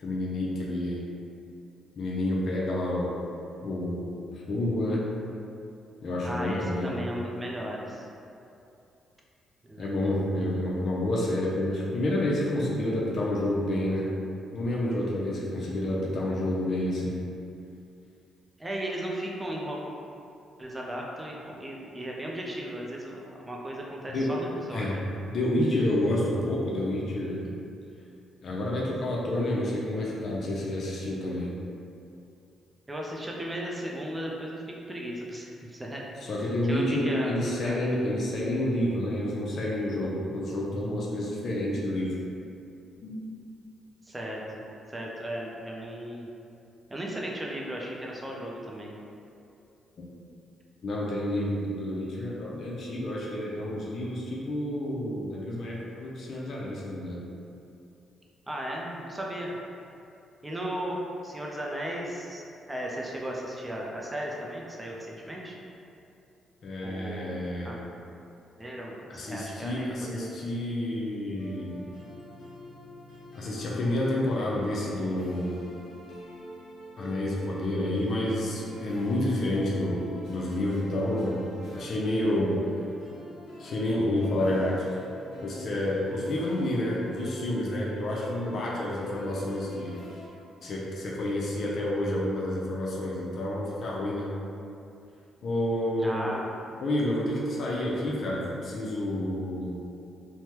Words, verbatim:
que o menininho, que ele, o menininho pega lá o, o fungo, né? Eu acho Ah, bom esse também. também é um dos melhores. É bom, é uma boa série. É a primeira vez que conseguiu adaptar um jogo bem, né? Não lembro de outra vez que conseguiram adaptar um jogo bem assim. É, e eles não ficam em qual... Eles adaptam e, e- e é bem objetivo. Às vezes uma coisa acontece só The, no episódio. é, The Witcher eu gosto um pouco, The Witcher. Agora vai trocar o ator, né? Não sei como vai ficar, não sei se você já assistiu também. Eu assisti a primeira e a segunda, depois eu fiquei com preguiça, pra ser sincero. Só que The Que eu vi que Witcher, a... eles seguem, eles seguem o livro, né? Eles não seguem o jogo. O jogo tem algumas coisas diferentes do livro. Certo, certo. É, eu nem... Eu nem sabia que tinha livro, eu achei que era só o jogo também. Não, tem o livro do The Witcher, é é antigo, eu acho que é uns livros tipo da mesma época do Senhor dos Anéis, se não me engano. Ah, é? Não sabia. E no Senhor dos Anéis, é, você chegou a assistir a, a série também, que saiu recentemente? O... É, Ah, Verão. É, acho que é a assisti, mesma coisa. assisti, assisti a primeira temporada desse do Anéis do Poder aí, mas é muito diferente do- dos livros, então achei meio, achei meio ruim, falar a verdade. Os, é, os livros eu não li, né? Vi os filmes, né? Eu acho que não bate as informações que você, que você conhecia até hoje, algumas das informações, então fica ruim, né? Ô, Ah, ô Igor, eu vou ter que sair aqui, cara, que eu preciso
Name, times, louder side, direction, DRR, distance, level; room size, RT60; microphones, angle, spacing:
voice 1, 0.0-1.1 2.0-3.2 3.6-4.1 4.5-5.1 6.0-6.9 9.8-14.1 14.5-17.2 24.1-24.4 24.7-25.0 25.3-27.4 28.4-31.5 36.2-42.1 43.0-43.2 50.0-50.1 50.8-57.3 66.6-67.8 69.1-71.8 73.3-75.6 77.0-81.4 81.7-82.6 83.6-85.0 85.4-89.9 90.6-94.3 95.4-96.3 96.8-99.7, left 1 dB, 55° left, -5 dB, 0.5 m, -29 dB
voice 2, 6.2-8.0 9.7-10.0 18.6-19.8 20.6-24.9 32.9-34.6 34.9-36.1 36.7-37.8 44.0-44.6 44.9-46.3 46.9-48.9 58.5-59.5 60.4-62.4 62.7-65.0 65.2-65.6 66.8-67.8 68.6-69.9 70.1-70.3 96.0-96.4, right 1 dB, 15° right, -2 dB, 0.5 m, -36 dB
sound 1, 71.4-90.3, left 1 dB, 80° left, 0.9 m, -46 dB
3.2 x 2.1 x 2.9 m, 2.6 s
cardioid pair, 90°, 0 cm